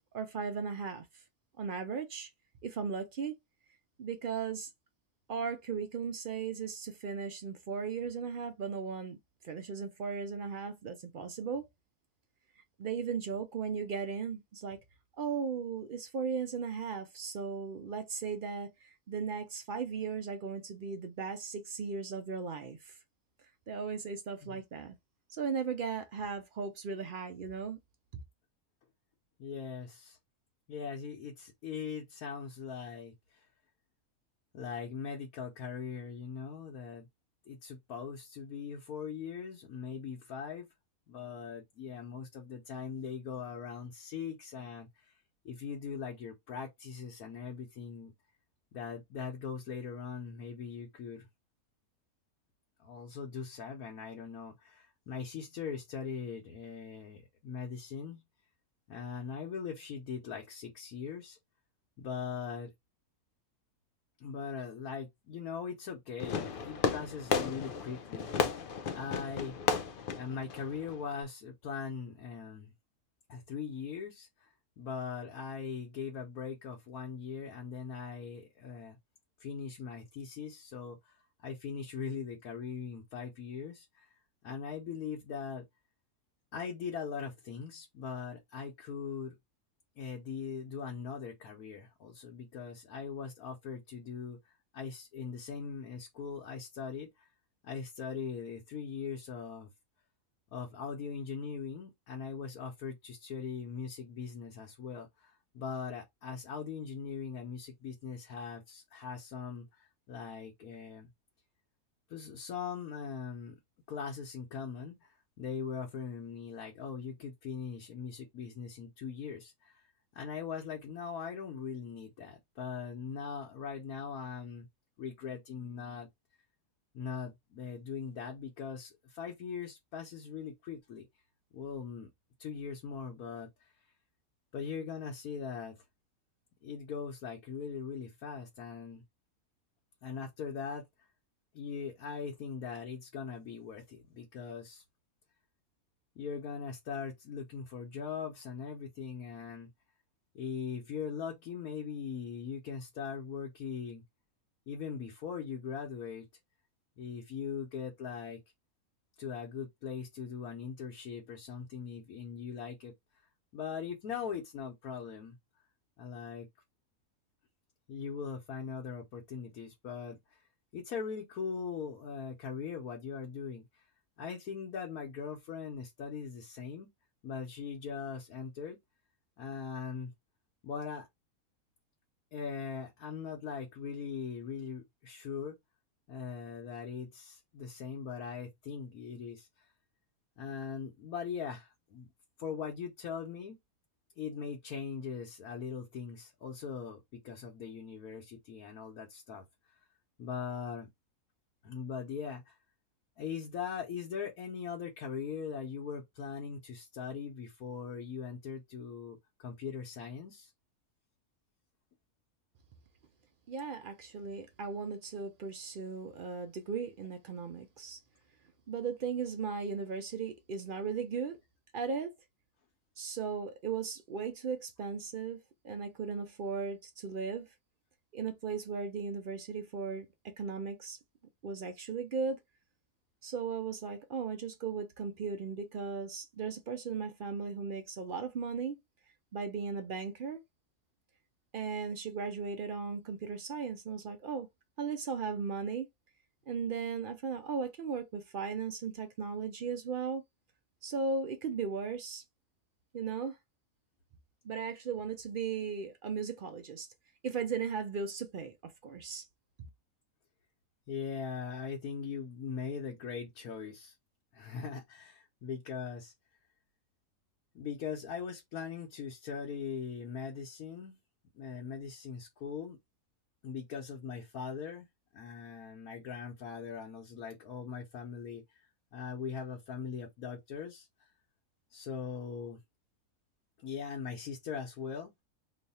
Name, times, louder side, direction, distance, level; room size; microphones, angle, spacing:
voice 1, 0.1-1.1 1.6-2.3 2.6-3.3 4.0-4.7 5.3-9.2 9.4-11.6 12.8-14.8 15.2-23.0 23.7-24.9 25.3-27.8 28.1-28.2 213.5-218.0 218.7-221.4 221.7-222.1 223.0-227.5 228.1-231.0 231.4-232.4 233.2-238.8 239.3-240.4 241.5-244.5 244.8-245.9 246.5-250.2 250.8-252.2 252.9-253.4 254.4-256.9 257.2-259.3, right 5 dB, 60° right, 0.5 m, -37 dB
voice 2, 29.4-30.2 30.7-33.4 34.5-37.1 37.5-40.7 41.1-45.1 45.4-48.1 48.7-51.3 52.8-58.2 58.9-61.4 62.0-62.7 64.2-68.5 68.9-69.6 70.1-72.7 73.3-74.5 74.8-79.0 79.4-81.2 81.4-84.1 84.4-85.6 86.5-89.4 90.0-97.3 97.6-99.7 100.5-111.1 112.1-113.6 113.9-119.8 120.1-124.7 125.0-126.1 126.9-131.0 131.5-132.1 132.4-133.7 134.5-135.8 136.6-139.0 140.0-140.8 141.5-144.8 146.2-149.7 150.3-154.0 154.7-156.3 157.0-158.4 159.2-162.9 163.5-165.4 166.0-166.5 167.9-170.4 170.7-173.8 174.2-176.9 177.2-178.8 179.4-180.1 180.6-181.1 182.3-185.6 186.1-189.7 190.4-192.1 192.4-193.6 194.2-199.4 200.2-200.9 201.6-202.6 203.2-210.5 260.9-263.9 264.3-266.1 267.5-271.0 271.3-272.8 273.4-274.9 275.1-278.4 278.9-280.9 281.7-282.6 283.6-285.1, left 6 dB, 85° left, 1.3 m, -40 dB
Fireworks, 66.2-71.2, left 6 dB, 70° left, 0.5 m, -34 dB
3.1 x 2.2 x 4.0 m
omnidirectional pair, 1.5 m